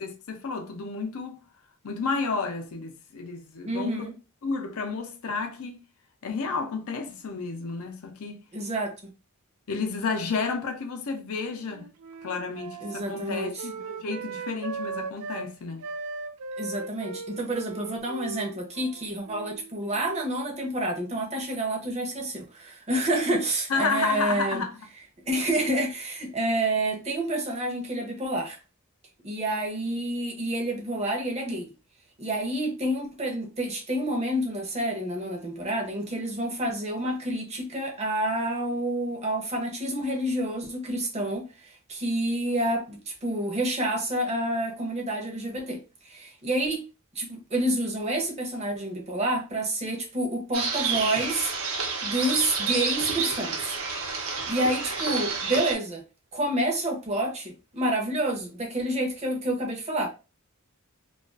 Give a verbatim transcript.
isso que você falou, tudo muito, muito maior, assim, eles, eles vão pro Uhum. absurdo para mostrar que é real, acontece isso mesmo, né? Só que Exato. eles exageram para que você veja claramente que isso acontece Exatamente. de um jeito diferente, mas acontece, né? Exatamente. Então, por exemplo, eu vou dar um exemplo aqui que rola, tipo, lá na nona temporada. Então, até chegar lá, tu já esqueceu. É, é, tem um personagem que ele é bipolar. E aí, e ele é bipolar e ele é gay. E aí tem um, pe- tem tem um momento na série, na nona temporada, em que eles vão fazer uma crítica ao, ao fanatismo religioso cristão que, a, tipo, rechaça a comunidade L G B T. E aí, tipo, eles usam esse personagem bipolar pra ser, tipo, o porta-voz dos gays cristãos. E aí, tipo, beleza. Começa o plot maravilhoso, daquele jeito que eu, que eu acabei de falar.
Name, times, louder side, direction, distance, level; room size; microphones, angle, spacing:
voice 1, 0.0-1.4 1.8-4.0 4.4-5.8 6.2-8.4 9.7-11.9 12.2-15.8 23.7-24.7, left 4 dB, 70° left, 0.5 m, -31 dB
voice 2, 3.6-4.1 8.5-9.1 12.8-13.6 16.6-24.6 25.3-28.6 29.2-31.7 32.2-46.8 47.1-51.5 52.0-53.8 54.5-56.0 56.3-60.1, right 1 dB, 30° right, 0.6 m, -28 dB
Wind instrument woodwind instrument, 11.5-15.5 15.8-20.3, right 5 dB, 85° right, 0.3 m, -38 dB
sound 1, 50.5-55.8, right 4 dB, 65° right, 0.7 m, -29 dB
2.3 x 2.3 x 2.3 m
head